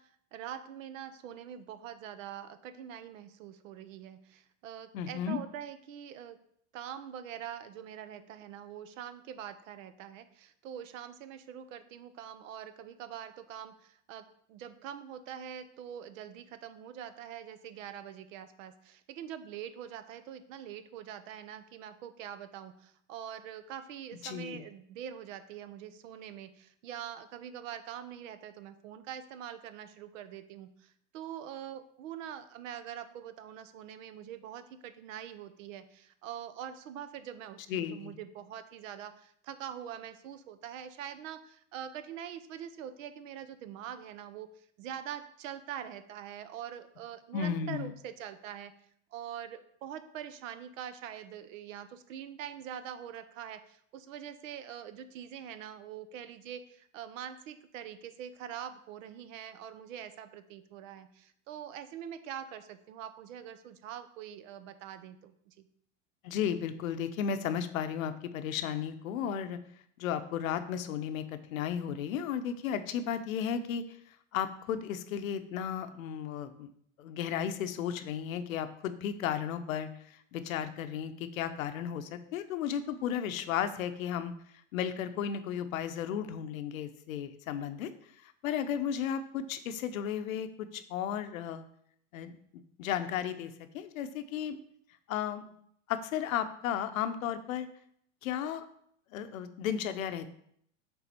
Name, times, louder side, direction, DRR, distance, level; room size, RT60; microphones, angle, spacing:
voice 1, 0.0-6.4 6.7-48.7 49.1-65.7, right 9 dB, 70° right, 11 dB, 0.7 m, -44 dB
voice 2, 4.9-5.4 24.2-24.6 37.7-38.1 47.3-47.9 66.2-69.6 70.0-73.8 74.3-76.7 77.0-79.9 80.3-84.3 84.7-87.9 88.4-91.7 92.1-92.4 92.8-94.6 95.1-95.5 95.9-97.7 98.2-98.7 99.1-100.3, left 8 dB, 85° left, 10 dB, 0.8 m, -34 dB
6.9 x 3.9 x 4.4 m, 0.68 s
supercardioid pair, 125°, 40 cm